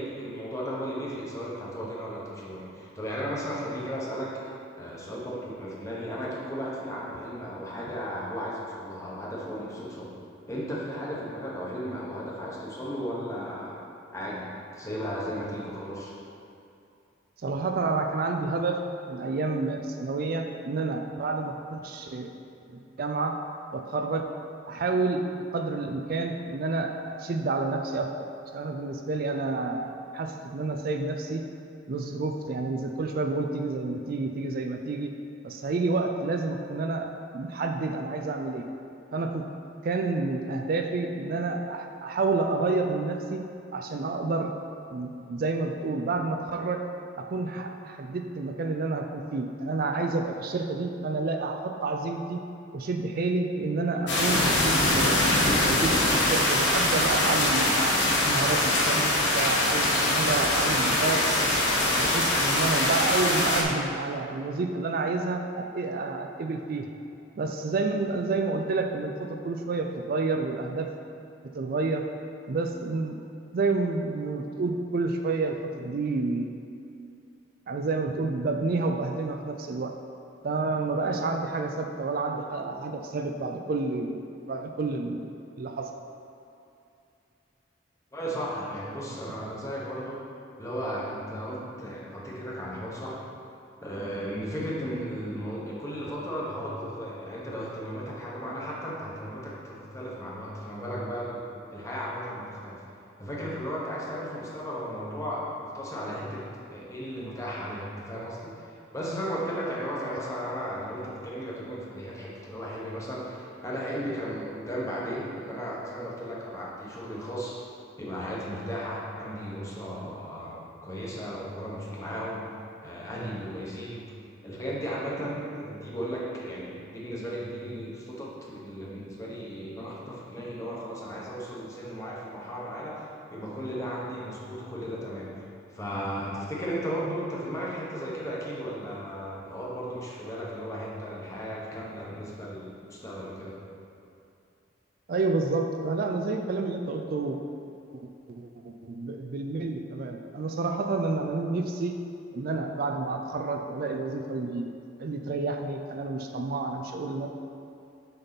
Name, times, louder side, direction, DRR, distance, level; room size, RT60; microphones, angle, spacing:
voice 1, 0.0-10.1 10.5-13.8 14.1-16.1 88.1-90.2 90.6-93.2 93.8-101.4 101.7-102.8 103.2-117.6 118.0-122.4 122.8-124.1 124.4-135.4 135.7-143.6, equal, 15° left, -5 dB, 1.1 m, -35 dB
voice 2, 17.4-18.8 19.1-22.3 22.7-23.4 23.7-24.3 24.7-25.2 25.5-28.1 28.5-31.4 31.9-35.1 35.4-38.6 39.1-39.5 39.8-43.4 43.7-44.5 44.9-46.8 47.2-52.4 52.7-57.9 58.2-61.2 61.8-66.9 67.4-70.9 71.5-72.1 72.5-73.2 73.5-76.5 77.7-79.9 80.4-85.3 85.6-85.9 145.1-147.4 147.9-148.0 148.3-152.0 152.3-154.7 155.0-157.3, right 3 dB, 50° right, 4 dB, 0.4 m, -29 dB
sound 1, 54.1-63.6, left 1 dB, 70° left, 1.1 m, -23 dB
6.7 x 5.6 x 4.1 m, 2.6 s
head